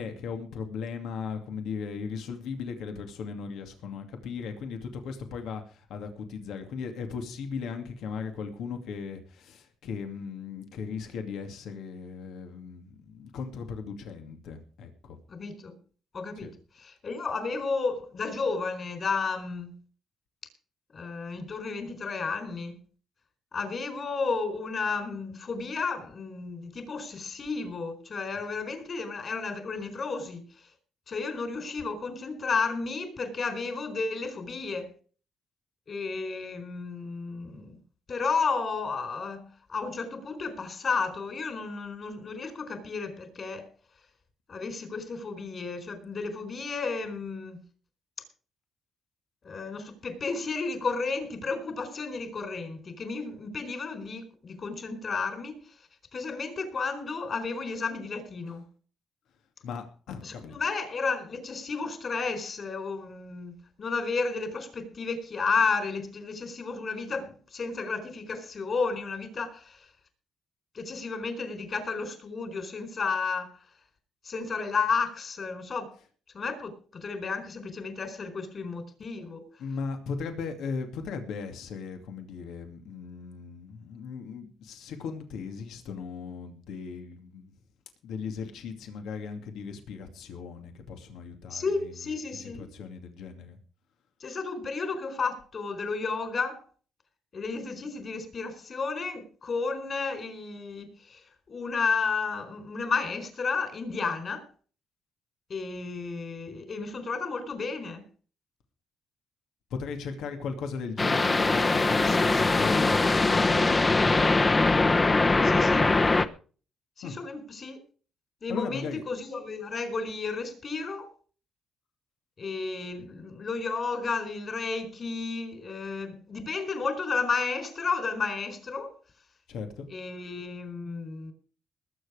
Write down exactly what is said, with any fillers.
che è un problema, come dire, irrisolvibile che le persone non riescono a capire, quindi tutto questo poi va ad acutizzare. Quindi è possibile anche chiamare qualcuno che, che, che rischia di essere eh, controproducente, ecco. Capito, ho capito. Sì. E io avevo da giovane, da eh, intorno ai ventitré anni, avevo una fobia mh, di tipo ossessivo, cioè ero veramente una, era una, una nevrosi, cioè io non riuscivo a concentrarmi perché avevo delle fobie. E, mh, però a, a un certo punto è passato, io non, non- non riesco a capire perché avessi queste fobie, cioè delle fobie, mh, eh, non so, pe- pensieri ricorrenti, preoccupazioni ricorrenti che mi impedivano di, di concentrarmi, specialmente quando avevo gli esami di latino. Ma ah, Secondo capito. me era l'eccessivo stress, o mh, non avere delle prospettive chiare, l'ec- l'eccessivo, una vita senza gratificazioni, una vita eccessivamente dedicata allo studio, senza, senza relax, non so, secondo me po- potrebbe anche semplicemente essere questo il motivo. Ma potrebbe, eh, potrebbe essere, come dire, mm, secondo te esistono dei- degli esercizi magari anche di respirazione che possono aiutare Sì, in, sì, sì, in sì. situazioni del genere? C'è stato un periodo che ho fatto dello yoga e degli esercizi di respirazione con i- una, una maestra indiana e, e mi sono trovata molto bene. Potrei cercare qualcosa del genere. Sì, sì, sì, Mm. sono, sì, dei Allora momenti magari così dove regoli il respiro e lo yoga, il reiki, eh, dipende molto dalla maestra o dal maestro certo. e,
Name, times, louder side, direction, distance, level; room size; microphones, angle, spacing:
voice 1, 0.0-15.2 16.4-16.5 58.5-58.6 59.6-60.5 79.6-87.5 88.0-93.6 109.7-113.8 117.0-117.1 118.5-119.0 129.5-129.9, left 5 dB, 80° left, 2.4 m, -37 dB
voice 2, 15.3-15.7 16.1-16.5 16.8-19.7 20.9-22.8 23.5-30.4 31.1-34.9 35.9-37.8 38.1-43.7 44.5-47.6 49.4-55.6 56.1-58.6 60.2-69.9 70.7-73.5 74.2-75.9 76.3-79.4 91.5-92.7 94.2-96.6 97.3-104.5 105.5-108.0 112.0-112.6 115.4-115.9 117.0-117.8 118.4-121.1 122.4-128.9 129.9-131.3, left 4 dB, 45° left, 4.3 m, -32 dB
sound 1, 111.0-116.3, left 3 dB, 25° left, 1.0 m, -22 dB
20.5 x 7.7 x 5.0 m
cardioid pair, 90°, 0 cm